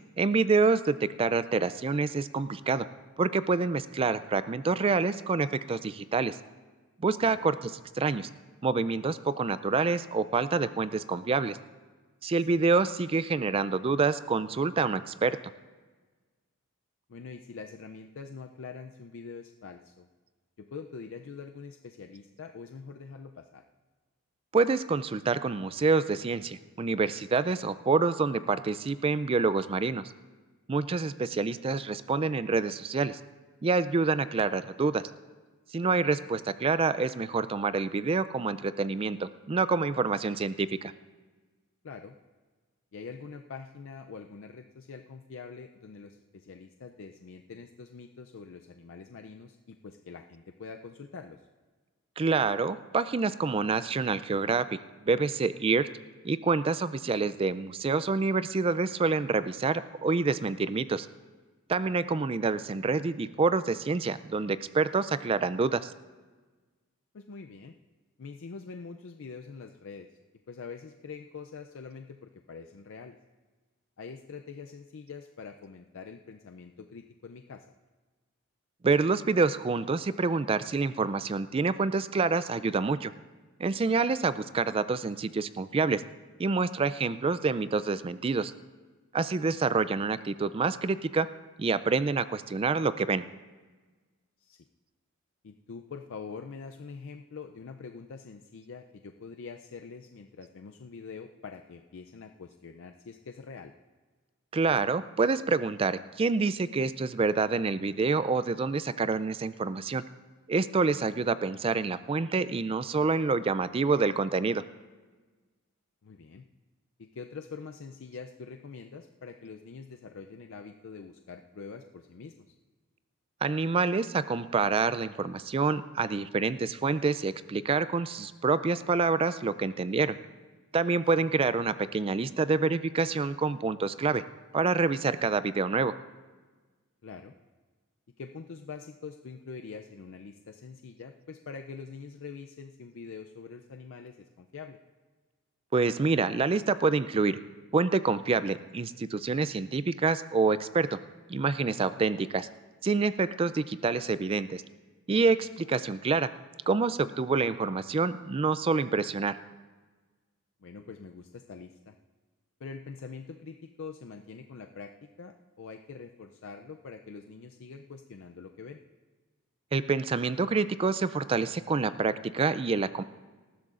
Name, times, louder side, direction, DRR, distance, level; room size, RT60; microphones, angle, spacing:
voice 1, 0.2-2.8 3.2-6.4 7.0-8.3 8.6-11.6 12.2-15.4 24.5-30.1 30.7-33.2 33.6-35.0 35.7-40.9 52.2-54.7 55.0-55.9 56.2-61.1 61.7-65.9 78.8-83.1 83.6-86.0 86.4-88.5 89.1-91.3 91.6-93.3 104.5-110.0 110.5-114.6 123.4-130.2 130.7-134.2 134.5-135.9 145.7-147.4 147.7-151.0 151.3-152.5 152.8-154.6 155.1-156.3 156.7-159.4 169.7-173.0, right 4 dB, 25° right, 14 dB, 0.3 m, -27 dB
voice 2, 17.1-20.1 20.6-23.6 36.2-36.3 41.8-42.1 42.9-51.4 62.0-62.2 67.1-67.7 68.2-70.2 70.5-73.2 74.0-77.7 86.0-86.1 89.5-89.7 94.4-94.6 95.4-103.7 111.1-111.2 116.0-116.5 117.0-122.5 131.2-131.3 137.0-137.3 138.2-144.8 160.6-162.0 162.6-168.8, left 5 dB, 60° left, 5 dB, 0.4 m, -44 dB
19.0 x 14.5 x 2.5 m, 1.3 s
head